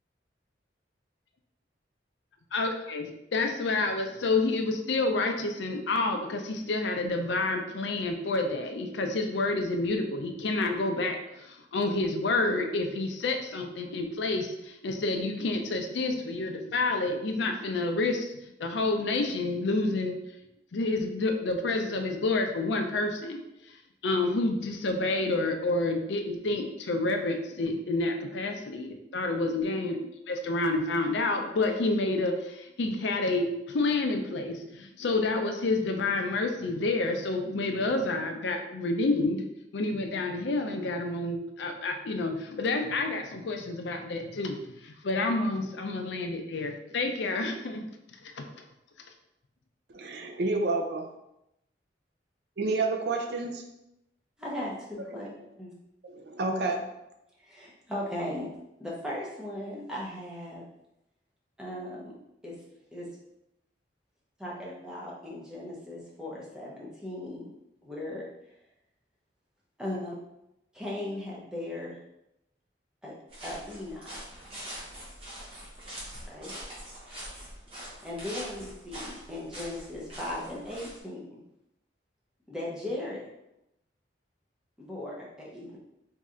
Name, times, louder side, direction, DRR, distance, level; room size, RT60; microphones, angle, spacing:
voice 1, 2.5-20.2 20.7-23.4 23.7-23.8 24.0-30.0 30.3-39.5 39.7-47.8 48.2-48.6, left 2 dB, 70° left, 4 dB, 0.5 m, -29 dB
voice 2, 49.9-51.0 52.6-53.6 55.2-55.3 56.0-56.9, right 3 dB, 60° right, 3 dB, 0.5 m, -29 dB
voice 3, 54.4-55.3 55.6-55.7 57.4-58.5 58.8-60.6 61.6-62.1 62.4-62.6 62.9-63.1 64.4-67.5 67.8-68.3 69.8-70.2 70.7-72.0 73.0-73.1 73.4-74.1 76.3-76.5 78.0-81.3 82.5-83.3 84.8-85.8, left 1 dB, 5° right, -5 dB, 0.8 m, -37 dB
sound 1, 73.3-81.0, equal, 30° right, 1.0 m, -43 dB
3.1 x 2.7 x 3.6 m, 0.86 s
head